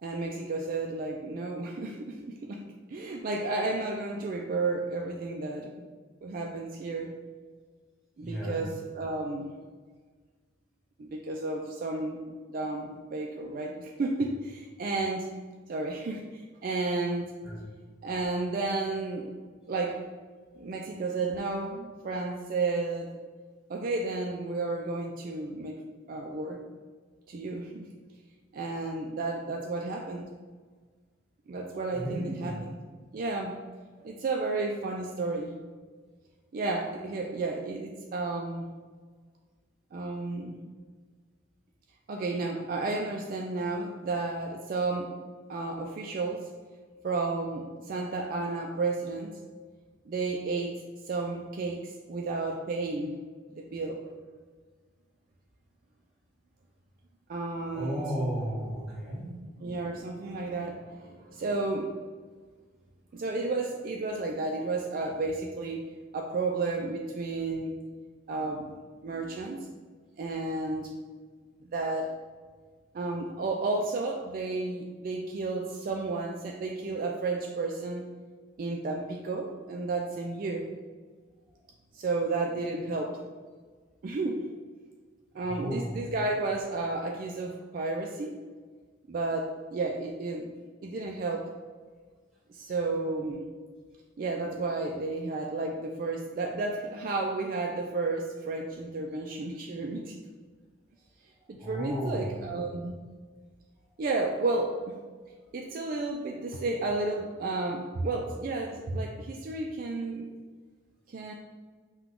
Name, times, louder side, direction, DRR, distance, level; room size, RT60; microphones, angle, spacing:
voice 1, 0.0-5.7 6.2-7.2 8.2-9.5 11.0-15.3 15.7-17.3 18.0-19.3 19.7-20.0 20.6-23.2 23.7-25.8 26.1-26.6 27.3-27.9 28.5-30.3 31.5-32.7 33.1-33.6 34.0-35.5 36.5-38.7 39.9-40.6 42.1-45.1 45.5-46.5 47.0-49.4 50.1-50.8 51.0-53.1 53.5-54.0 57.3-58.1 59.6-61.9 63.1-65.9 66.1-67.8 68.3-68.7 69.0-69.7 70.2-70.9 71.7-72.2 72.9-78.0 78.6-80.7 81.9-83.2 84.0-84.4 85.3-88.4 89.1-90.5 90.8-91.5 92.5-93.4 94.2-100.2 101.5-102.9 104.0-104.9 105.5-110.3 111.1-111.3, right 3 dB, 45° right, 1 dB, 0.3 m, -32 dB
voice 2, 8.2-8.6 17.4-17.7 31.9-32.6 33.9-34.1 57.7-59.3 85.4-86.0 101.6-102.3, equal, 5° right, -7 dB, 1.4 m, -34 dB
5.7 x 2.3 x 3.6 m, 1.5 s
head